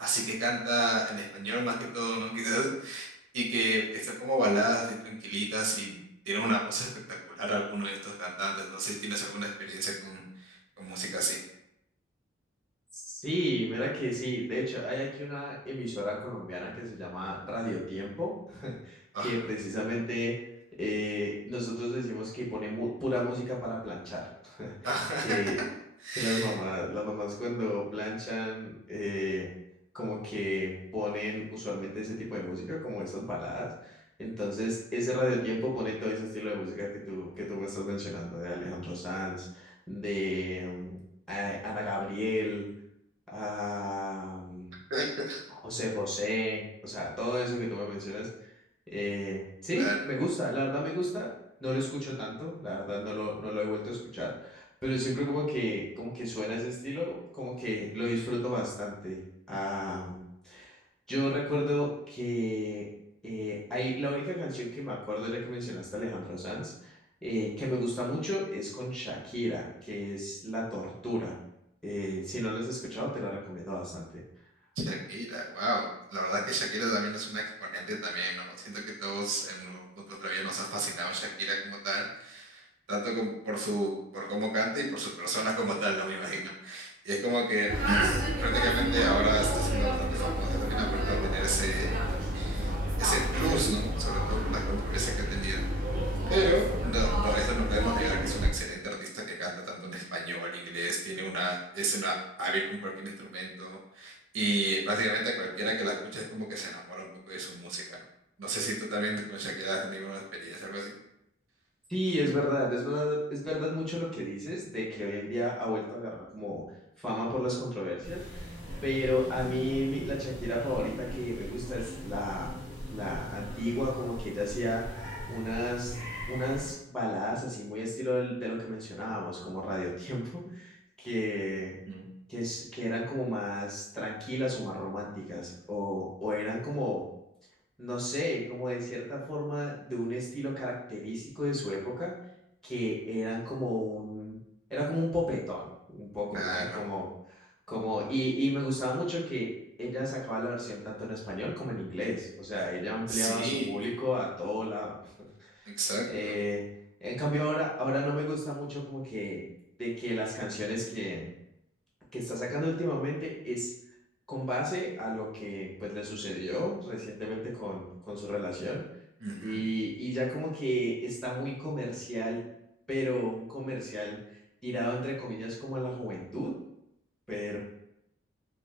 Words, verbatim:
así que canta en español más que todo, ¿no? Quizás, y que, que son como baladas así tranquilitas y tienen una voz espectacular algunos de estos cantantes. No sé si tienes alguna experiencia con, con música así. Sí, mira que sí. De hecho, hay aquí una emisora colombiana que se llama Radio Tiempo, que Ajá. precisamente eh, nosotros decimos que pone mu- pura música para planchar. Que, que las mamás, las mamás cuando planchan, eh, como que ponen usualmente ese tipo de música, como esas baladas. Entonces, ese radiotiempo pone todo ese estilo de música que tú, que tú me estás mencionando, de Alejandro Sanz, de mm, a- Ana Gabriel, a mm, José José, o sea, todo eso que tú me mencionas. Eh, sí, Claro. me gusta, la verdad me gusta. No lo escucho tanto, la verdad no lo, no lo he vuelto a escuchar, pero siempre como que, como que suena ese estilo, como que lo disfruto bastante. Ah, yo recuerdo que eh, hay, la única canción que me acuerdo, ya que mencionaste a Alejandro Sanz, eh, que me gusta mucho es con Shakira, que es La Tortura. Eh, si no lo has escuchado, te la recomiendo bastante. Shakira, wow. La verdad que Shakira también es una exponente también, ¿no? Siento que todos en algún punto todavía nos ha fascinado Shakira como tal, tanto como por su, por cómo canta y por su persona como tal, no me imagino. Y es como que prácticamente ahora está siendo bastante famosa también ha vuelto a tener ese, ese plus, ¿no? Sobre todo por la controversia que ha tenido. Pero no, no, eso no podemos negar que es una excelente artista que canta tanto en español, inglés, tiene una, es una hábil con cualquier instrumento y básicamente cualquiera que la escuche es como que se enamora un poco de su música. No sé si tú también con Shakira has tenido una experiencia, algo así. Sí, es verdad, es verdad, es verdad mucho lo que dices de que hoy en día ha vuelto a agarrar como fama por las controversias, pero a mí mi- la Shakira favorita que me gusta es la, la antigua, como que ella hacía unas, unas baladas así muy estilo del- de, lo que mencionábamos, como Radio Tiempo, que, Mm. que, es- que eran como más tranquilas o más románticas, o, o eran como no sé, como de cierta forma de un estilo característico de su época, que eran como un, era como un popetón, un poco, ¿no? Claro. Como, como, y, y me gustaba mucho que ella sacaba la versión tanto en español como en inglés, o sea, ella ampliaba su Sí, público a todo lado. exacto. Eh, en cambio ahora, ahora no me gusta mucho como que, de que las canciones que, que está sacando últimamente es con base a lo que pues le sucedió recientemente con, con su relación Ujú. y, y ya como que está muy comercial, pero un comercial tirado entre comillas como a la juventud, pero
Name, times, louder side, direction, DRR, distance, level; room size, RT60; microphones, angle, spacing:
voice 1, 0.0-6.0 6.3-6.9 7.3-11.4 19.1-19.3 24.8-25.4 26.0-26.6 44.9-45.4 49.8-50.0 74.8-91.9 92.3-92.7 93.0-95.6 96.3-108.0 108.4-110.9 131.9-132.0 146.3-146.8 153.1-153.7 155.7-156.3 169.2-169.6, right 1 dB, 85° right, -2 dB, 0.6 m, -32 dB
voice 2, 13.0-20.3 20.8-24.7 25.2-25.6 26.1-29.5 29.9-41.0 41.3-42.7 43.3-44.7 45.5-48.3 48.9-51.3 51.6-59.2 59.5-60.8 61.1-62.9 63.2-71.4 71.8-74.2 111.9-116.6 117.0-118.3 118.8-122.6 122.9-124.8 125.3-125.9 126.3-131.7 132.3-137.1 137.8-142.1 142.6-144.4 144.7-149.5 149.8-155.7 156.1-156.7 157.0-159.5 159.8-161.3 162.1-163.7 164.3-168.8 169.4-172.4 172.9-174.2 174.6-176.6 177.3-177.6, equal, 5° left, -7 dB, 0.7 m, -33 dB
sound 1, 87.7-98.5, equal, 45° right, 0.4 m, -30 dB
sound 2, 118.0-126.7, equal, 30° left, 1.1 m, -40 dB
3.1 x 2.3 x 2.3 m, 0.80 s
head